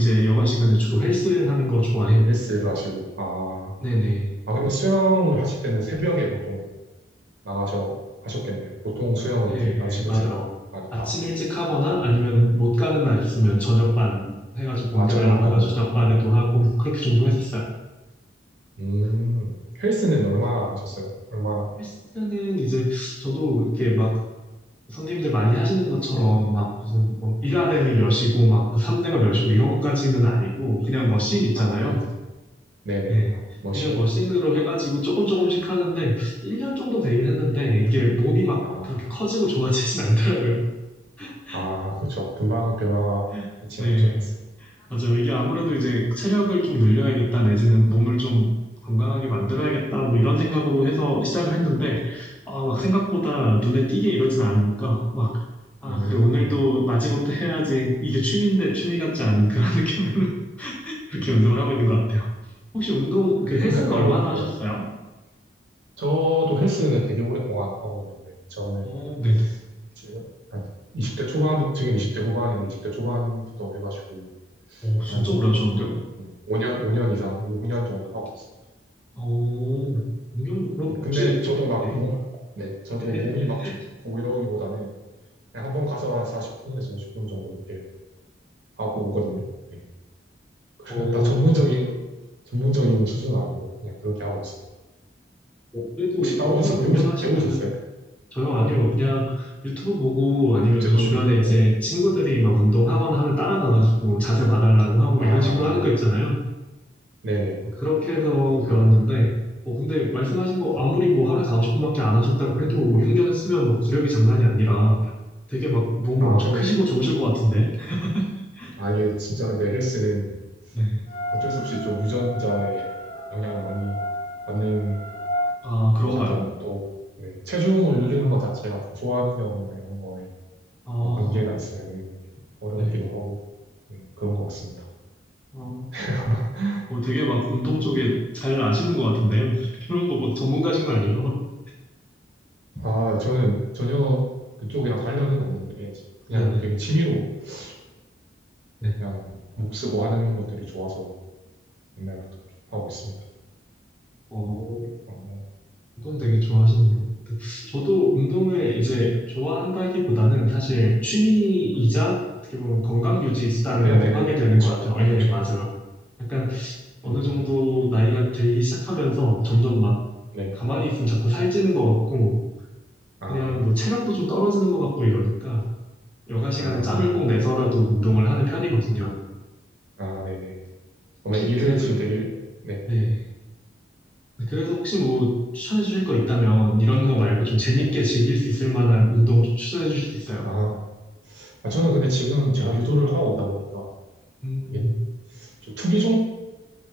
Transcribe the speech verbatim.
이제 여가 시간에 주로 헬스하는 거 좋아해요. 헬스를 하시고. 아, 네네. 아, 그럼 수영을 하실 때는 새벽에 보통 나가셔 하셨겠네요. 보통 수영을 네, 하시고. 맞아요. 아침 일찍 하거나 아니면 못 가는 날 있으면 저녁반 해가지고 맞아요. 저녁반에도 하고 그렇게 종종 했었어요. 음, 헬스는 얼마나 하셨어요? 얼마? 헬스는 이제 저도 이렇게 막 선생님들 많이 하시는 것처럼 막 무슨 뭐 일 아르엠이 몇이고 막 삼 대가 몇이고 이런 것까지는 아니고 그냥 머신 있잖아요. 네네. 네. 머신. 머신으로 해가지고 조금 조금씩 하는데 일 년 정도 되긴 했는데 이게 몸이 막 그렇게 커지고 좋아지진 않더라고요. 아, 그렇죠. 금방 변화가 있지 않죠. 맞아요. 이게 아무래도 이제 체력을 좀 늘려야겠다 내지는 몸을 좀 건강하게 만들어야겠다 뭐 이런 생각으로 해서 시작을 했는데 아, 막 생각보다 눈에 띄게 이러진 않으니까 막 아, 그래 오늘도 마지못해 해야지 이게 취미인데 취미 같지 않은 그런 느낌으로 그렇게 운동을 하고 있는 것 같아요. 혹시 운동 그 헬스는 얼마나 하셨어요? 저도 헬스는 되게 오랫동안 하고 있는데 저는 오, 네. 지금 한 이십 대 초반, 지금 이십 대 후반에 이십 대 초반부터 해가지고 오, 진짜 오래 하셨는데요? 오 년, 오 년 이상, 육 년 정도 하고 있어요. 오, 육 년? 그럼 근데 저도 막 네, 저도 몸이 막 좋고 이러기보다는 그냥 한 번 가서 한 사십 분에서 오십 분 정도 이렇게 하고 오거든요. 네. 그리고 다 전문적인 전문적인 수준은 아니고 그냥 그렇게 하고 있어요. 어, 그래도 혹시 따로서 배우셨어요? 저요? 아니요. 그냥 유튜브 보고 아니면 저 주변에 이제 친구들이 막 운동하거나 하면 따라가가지고 자세 봐달라고 하고 이런 식으로 하는 거 있잖아요. 네. 그렇게 해서 배웠는데 어, 근데 말씀하신 거 아무리 뭐 하루에 사오십 분밖에 안 하셨다고 해도 육 년 했으면 뭐 구력이 장난이 아니라 되게 막 몸이 엄청 크시고 좋으실 것 같은데. 아니 진짜 근데 헬스는 네. 어쩔 수 없이 좀 유전자의 영향을 많이 받는 아 그런가요? 또 네. 체중을 늘리는 것 자체가 소화병 이런 거에 아. 관계가 있어요. 어렵기도 네. 하고 네, 그런 것 같습니다. 어. 어, 되게 막 운동 쪽에 잘 아시는 것 같은데요? 그런 거 뭐 전문가신 거 아니에요? 아 저는 전혀 그쪽이랑 관련은 없는데 그냥 네. 되게 취미로 네. 그냥 목 쓰고 하는 것들이 좋아서 맨날 하고 있습니다. 어, 어. 운동 되게 좋아하시는 것 같아요. 저도 운동을 이제 좋아한다기보다는 사실 취미이자 어떻게 보면 건강 유지 수단을 네, 하게 되는 것 같아요. 네, 맞아요. 약간 어느 정도 나이가 들기 시작하면서 점점 막 네. 가만히 있으면 자꾸 살찌는 것 같고 그냥 뭐 체력도 좀 떨어지는 것 같고 이러니까 여가 시간에 짬을 꼭 내서라도 운동을 하는 편이거든요. 아, 네네. 오늘 일을 해줄 때 네. 네. 그래서 혹시 뭐 추천해 주실 거 있다면 이런 거 말고 좀 재밌게 즐길 수 있을 만한 운동 좀 추천해 주실 수 있어요? 아, 아 저는 근데 지금 제가 유도를 하고 있다 보니까 음. 예. 좀 투기 종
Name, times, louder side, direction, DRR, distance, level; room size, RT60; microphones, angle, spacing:
voice 1, 0.0-2.3 3.8-4.3 9.5-10.5 10.9-17.6 21.8-21.9 22.1-24.2 24.9-32.0 33.1-33.4 33.7-40.6 41.2-41.6 43.3-43.4 43.7-44.3 44.6-48.5 48.8-55.3 55.8-60.3 60.6-62.3 62.7-64.8 68.8-69.5 74.8-76.0 79.1-80.0 80.3-81.4 81.8-82.0 83.0-83.3 83.6-83.7 90.9-91.6 95.7-97.6 98.3-106.4 107.8-109.3 109.6-115.0 115.5-118.3 118.5-118.8 120.7-121.0 125.6-126.4 130.9-131.4 132.8-133.0 135.5-135.9 136.2-136.3 136.9-141.3 146.3-146.6 148.8-148.9 154.3-154.9 156.0-162.2 162.5-165.7 166.2-166.7 167.0-169.9 170.6-172.4 173.3-175.7 176.3-179.1 181.3-181.9 182.9-183.2 184.4-190.5 194.4-195.0, equal, 10° left, -4 dB, 0.6 m, -21 dB
voice 2, 2.2-3.7 4.5-6.6 7.4-7.9 8.2-10.3 10.7-11.1 11.8-11.9 14.9-16.2 18.8-19.5 19.8-21.7 27.5-27.6 31.6-32.0 32.8-33.2 33.6-34.0 38.6-39.1 41.5-43.2 43.7-44.3 55.8-56.5 63.6-64.4 66.0-68.9 70.0-70.2 70.5-70.6 70.9-74.3 74.7-75.4 76.2-78.4 81.0-82.2 82.6-83.6 84.0-84.9 85.5-87.8 88.8-89.8 90.8-92.0 92.5-94.5 96.2-97.7 98.6-98.7 100.8-101.5 105.2-105.8 107.2-107.6 108.7-108.9 116.2-116.7 118.8-120.3 121.3-122.9 123.3-124.0 124.4-125.0 126.0-126.8 127.2-130.3 131.0-132.1 132.6-133.4 133.9-134.9 135.9-136.9 142.8-144.2 144.6-145.9 146.3-147.8 149.0-149.3 149.6-151.1 152.0-152.2 152.7-153.1 155.1-155.4 163.7-164.3 164.6-164.7 164.9-165.2 167.0-167.4 170.3-170.5 173.2-173.6 176.6-177.1 180.0-180.6 181.2-182.3 182.6-182.8 187.8-187.9 190.4-190.8 191.3-193.9 194.7-194.8 195.3-195.5 195.8-196.2, right 1 dB, 70° right, -1 dB, 0.7 m, -25 dB
sound 1, 121.1-125.6, equal, 40° left, 0.3 m, -31 dB
3.6 x 2.2 x 3.3 m, 1.1 s
head